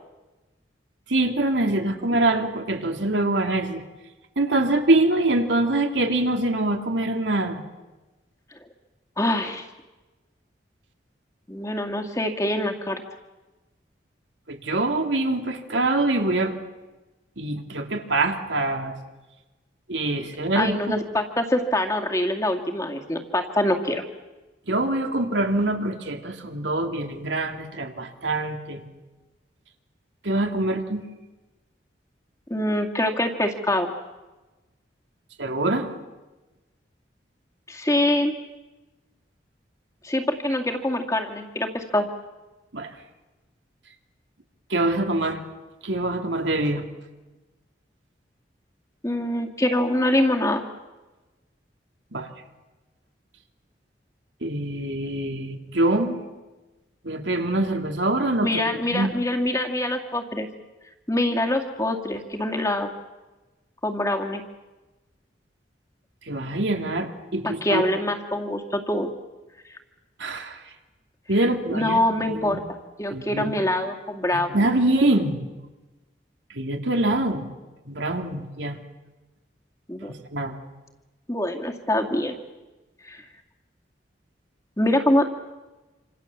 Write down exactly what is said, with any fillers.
Sí, pero necesitas comer algo porque entonces luego van a decir, entonces vino y entonces ¿de qué vino si no va a comer nada? Ay, bueno, no sé qué hay en la carta. Pues yo vi un pescado y voy a, y creo que pastas, y Ay, no, las pastas estaban horribles la última vez. No, pasta no quiero. yo voy a comprarme una brocheta, son dos, vienen grandes, traen bastante. ¿Qué vas a comer tú? Mm, creo que el pescado. ¿Segura? Sí, sí, porque no quiero comer carne, quiero pescado. Bueno, ¿qué vas a tomar? ¿Qué vas a tomar de bebida? Mm, quiero una limonada. Vale. Eh, yo voy a pedirme una cerveza ahora, lo que Mira, mira, mira, mira, mira los postres. Mira los postres. Quiero un helado con brownie. te vas a llenar y Para pues que hables más con gusto tú. pide lo que vayas No a me comer. importa. Yo quiero mi helado con brownie. Está bien, pide tu helado, bravo, ya, no pasa nada. Bueno, está bien. Mira cómo,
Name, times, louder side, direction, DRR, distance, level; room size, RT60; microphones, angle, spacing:
voice 1, 1.1-3.8 4.4-7.6 14.5-16.5 17.4-19.0 19.9-21.0 24.7-28.9 30.2-31.0 35.4-35.9 42.7-42.9 44.7-45.4 45.8-46.8 52.1-52.3 54.4-56.3 57.0-58.6 58.9-59.1 66.3-67.8 70.2-70.6 71.3-72.6 73.1-73.5 74.3-75.5 76.5-77.5 77.9-78.8 80.0-80.6, right 2 dB, 85° right, 4 dB, 2.8 m, -24 dB
voice 2, 9.2-9.6 11.5-13.0 20.6-24.0 32.5-33.9 37.7-38.3 40.0-42.1 49.0-50.6 58.4-60.5 61.1-62.9 63.8-64.4 67.4-69.1 71.7-72.6 73.0-74.7 79.9-80.1 81.3-82.4 83.0-83.2 84.8-85.3, left 1 dB, 15° left, 3 dB, 2.2 m, -24 dB
27.0 x 27.0 x 7.2 m, 1.1 s
head